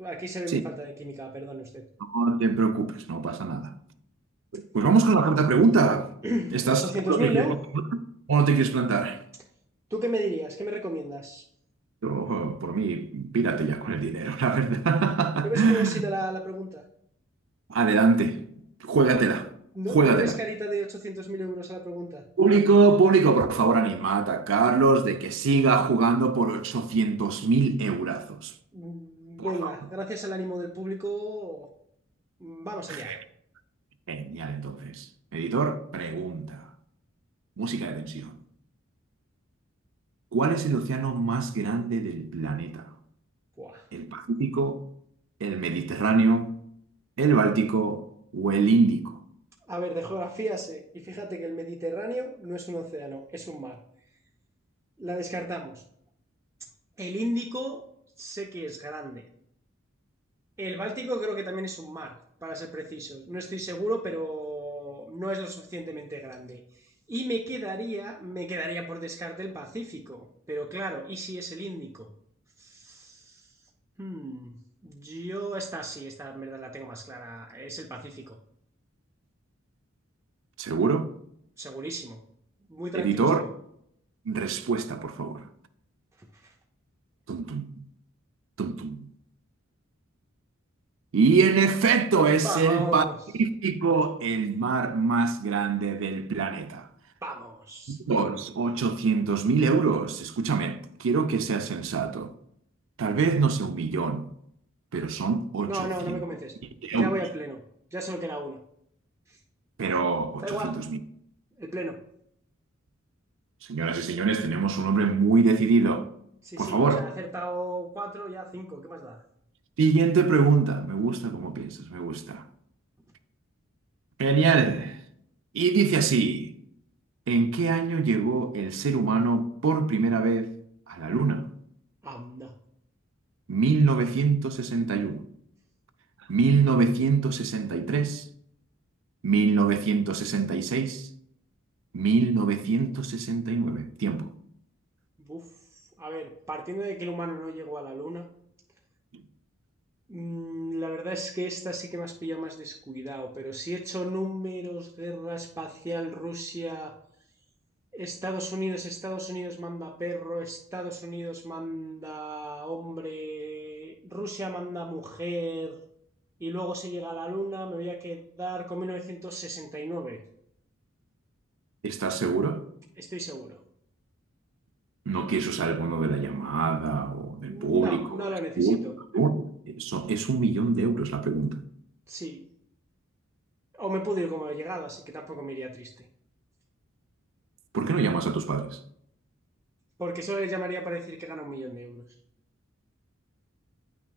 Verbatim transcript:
Aquí se ve sí. mi falta de química, perdone usted. No te preocupes, no pasa nada. Pues vamos con la cuarta pregunta. ¿Estás doscientos mil, ¿eh? ¿O no te quieres plantar? ¿Tú qué me dirías? ¿Qué me recomiendas? Yo, por mí, pírate ya con el dinero, la verdad. ¿No ves cómo ha sido la, la pregunta? Adelante, juégatela. ¿No pones carita de ochocientos mil euros a la pregunta? Público, público, por favor, animad a Carlos de que siga jugando por ochocientos mil eurazos. Venga, gracias al ánimo del público, vamos allá. Genial, entonces. Editor, pregunta. Música de tensión. ¿Cuál es el océano más grande del planeta? Buah. ¿El Pacífico, el Mediterráneo, el Báltico o el Índico? A ver, de geografía sé. Y fíjate que el Mediterráneo no es un océano, es un mar. La descartamos. El Índico sé que es grande. El Báltico creo que también es un mar, para ser preciso. No estoy seguro, pero no es lo suficientemente grande. Y me quedaría, me quedaría por descarte el Pacífico. Pero claro, ¿y si es el Índico? Hmm, yo esta sí, esta en verdad la tengo más clara. Es el Pacífico. ¿Seguro? Segurísimo. Muy tranquilo. Editor, respuesta, por favor. Tum, tum. Tum, tum. Y en efecto es Vamos. el Pacífico el mar más grande del planeta. Vamos. Los ochocientos mil euros. Escúchame, quiero que seas sensato. Tal vez no sea un billón, pero son ochocientos. No, no, no me convences. Ya voy al pleno. Ya solo queda uno. Pero ochocientos mil. El pleno. Señoras y señores, tenemos un hombre muy decidido. Sí, Por sí, favor. He acertado cuatro, ya cinco. ¿Qué más da? Siguiente pregunta. Me gusta cómo piensas, me gusta. Genial. Y dice así. ¿En qué año llegó el ser humano por primera vez a la Luna? Anda. mil novecientos sesenta y uno. mil novecientos sesenta y tres. mil novecientos sesenta y seis, mil novecientos sesenta y nueve. Tiempo. Uf, a ver, partiendo de que el humano no llegó a la Luna, mmm, la verdad es que esta sí que me has pillado más descuidado, pero si he hecho números, guerra espacial, Rusia, Estados Unidos, Estados Unidos manda perro, Estados Unidos manda hombre, Rusia manda mujer... y luego se llega a la Luna, me voy a quedar con mil novecientos sesenta y nueve. ¿Estás seguro? Estoy seguro. ¿No quieres usar el bono de la llamada o del público? No, no la necesito. Eso es un millón de euros la pregunta. Sí. O me puedo ir como he llegado, así que tampoco me iría triste. ¿Por qué no llamas a tus padres? Porque solo les llamaría para decir que gana un millón de euros.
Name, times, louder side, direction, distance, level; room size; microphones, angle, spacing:
voice 1, 0.0-1.8 6.2-7.5 9.9-11.4 15.4-16.8 19.7-22.2 28.7-31.7 32.4-33.2 43.6-43.9 49.7-53.8 55.0-55.8 57.0-57.8 58.2-59.2 60.6-72.1 72.6-73.4 74.0-74.6 74.8-78.4 81.6-82.2 82.7-83.5 86.2-86.5 92.4-93.2 97.2-98.0 105.7-106.5 106.9-107.6 107.9-108.6 109.3-109.4 110.4-110.8 111.6-112.0 116.4-119.2 132.0-132.5 145.2-145.5 145.7-148.2 150.1-156.9 157.9-165.8 166.4-170.2 173.0-173.6 177.5-178.9 182.1-182.4 183.7-186.0 190.0-192.0, right 1 dB, 15° right, 0.4 m, -34 dB
voice 2, 2.1-3.7 4.5-6.1 6.5-7.5 8.3-9.2 12.0-16.0 17.7-18.4 18.8-19.5 19.9-20.3 22.4-28.5 29.4-29.7 32.9-33.2 34.1-35.1 35.3-36.6 37.6-38.4 40.3-42.9 43.9-44.8 45.4-46.5 47.2-48.0 48.3-49.2 80.6-81.1 82.9-83.5 84.3-85.5 87.3-87.8 88.6-89.1 91.1-93.0 93.4-96.9 97.9-102.3 103.0-104.3 104.9-106.2 106.8-107.1 109.8-111.0 113.7-116.1 116.6-117.1 119.8-122.4 124.2-125.0 125.5-126.5 127.3-130.5 130.9-131.5 133.5-135.2 136.3-138.2 139.2-141.1 141.9-144.3 149.1-149.2 171.8-172.6 175.1-178.2 178.6-178.8 179.1-181.6 187.7-188.8, right 4 dB, 70° right, 0.5 m, -24 dB
9.3 x 5.9 x 2.3 m
head